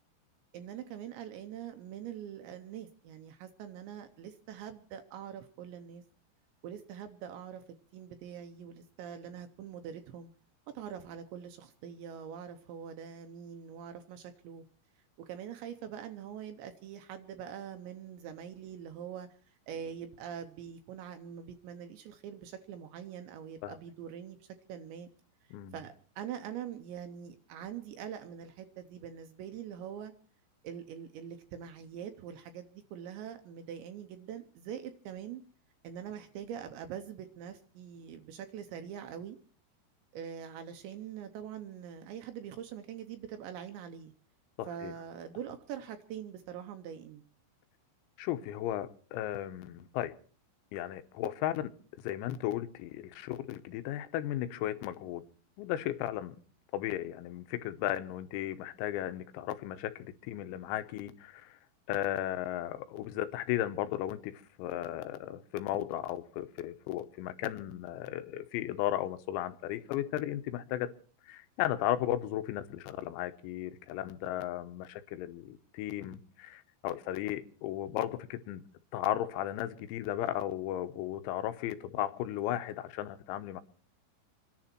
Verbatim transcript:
إن أنا كمان قلقانة من ال الناس، يعني حاسة إن أنا لسه هابدأ أعرف كل الناس، ولسه هابدأ أعرف الteam بتاعي، ولسه اللي أنا هاكون مديرتهم، وأتعرف على كل شخصية، وأعرف هو ده مين، وأعرف مشاكله، وكمان خايفة بقى إن هو يبقى في حد بقى من زمايلي اللي هو آآ يبقى بيكون ع ما بيتمنّاليش الخير بشكل معيّن، أو يبقى فاهمِك. بيضرني بشكلٍ ما. إمم. فأنا أنا م يعني عندي قلق من الحتّة دي، بالنسبة لي اللي هو ال ال الاجتماعيات والحاجات دي كلّها مضايقاني جدًا، زائد كمان إن أنا محتاجة أبقى باثبت نَفْسي بشكل سريع أوي، آآ علشان طبعًا أي حد بيخُش مكان جديد بتبقى العين عليه، صحيح. فدول أكتر حاجتين بصراحة مضايقينّي. شوفي هو آمم، طيب، يعني هو فعلًا زي ما أنتِ قُلتِ الشغل الجديد هيحتاج منِّك شوية مجهود، وده شيء فعلًا طبيعي، يعني من فكرة بقى إنه أنتِ محتاجة إنِّك تعرفي مشاكل الteam اللي معاكِ، آآ، وبالذات تحديدًا برضه لو أنتِ في في موضع أو في في في و في مكان آه، فيه إدارة أو مسؤولة عن فريق، فبالتالي أنتِ محتاجة يعني تعرفي برضه ظروف الناس اللي شغالة معاكِ، الكلام ده، مشاكل الteam أو الفريق، وبرضه فكرة إن التعرُّف على ناس جديدة بقى و وتعرفي طباع كل واحد عشان هتتعاملي مع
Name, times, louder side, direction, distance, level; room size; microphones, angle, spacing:
voice 1, 0.5-6.0 6.6-7.6 7.9-10.3 10.7-14.6 15.3-25.1 25.7-30.1 30.6-35.4 35.8-39.4 40.1-44.1 44.7-47.2, right 9 dB, 75° right, 2.8 m, -44 dB
voice 2, 44.6-44.9 48.2-50.1 50.7-51.7 52.0-55.2 55.6-56.4 56.7-61.6 61.9-70.9 71.3-78.6 78.9-83.6, left 13 dB, 90° left, 3.8 m, -35 dB
27.5 x 10.5 x 4.4 m
omnidirectional pair, 6.0 m